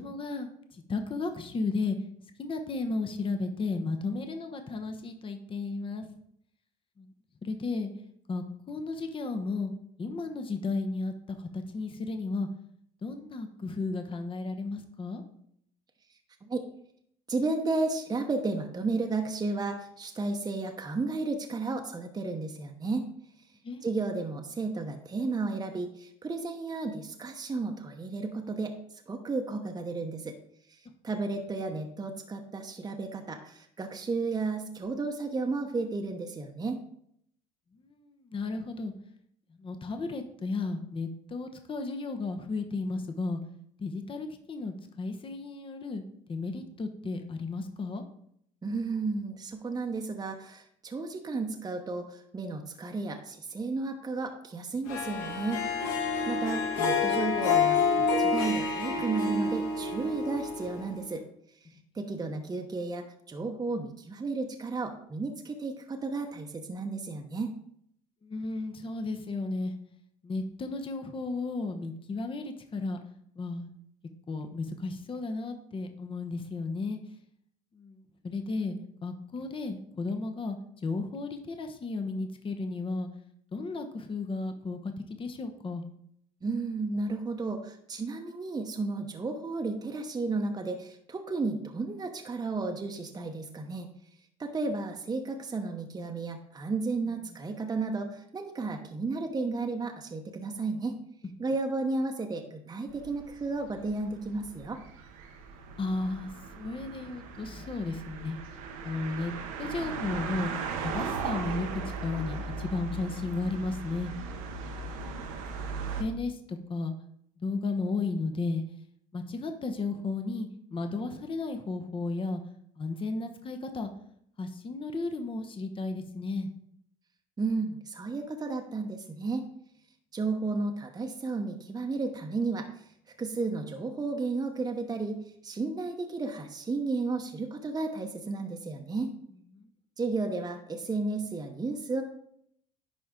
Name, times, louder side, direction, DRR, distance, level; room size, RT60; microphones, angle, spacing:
voice 1, 0.0-2.0 2.4-6.1 7.0-7.1 7.4-7.9 8.3-9.7 10.0-12.5 13.0-15.2 23.6-23.9 37.7-38.9 39.6-43.4 43.8-48.0 68.2-69.7 70.2-73.0 73.4-73.7 74.3-77.0 77.7-83.1 83.5-85.9 105.8-106.3 106.6-108.4 108.8-109.3 109.6-110.5 110.8-114.1 115.4-116.9 117.4-118.6 119.1-122.4 122.8-123.9 124.4-126.5 139.5-139.7, left 3 dB, 30° left, 6 dB, 1.0 m, -34 dB
voice 2, 17.3-23.1 23.8-28.7 29.1-30.3 31.0-36.8 48.6-55.6 56.3-61.2 61.9-67.5 86.4-93.9 94.4-101.0 101.4-104.8 127.4-129.5 130.1-132.8 133.2-139.1 140.0-142.0, right 3 dB, 20° right, 3 dB, 0.9 m, -33 dB
Harp, 54.9-61.2, left 4 dB, 80° left, 1.7 m, -28 dB
sound 1, 102.9-116.0, right 4 dB, 85° right, 1.1 m, -38 dB
10.5 x 4.2 x 3.8 m, 0.71 s
hypercardioid pair, 75°, 18 cm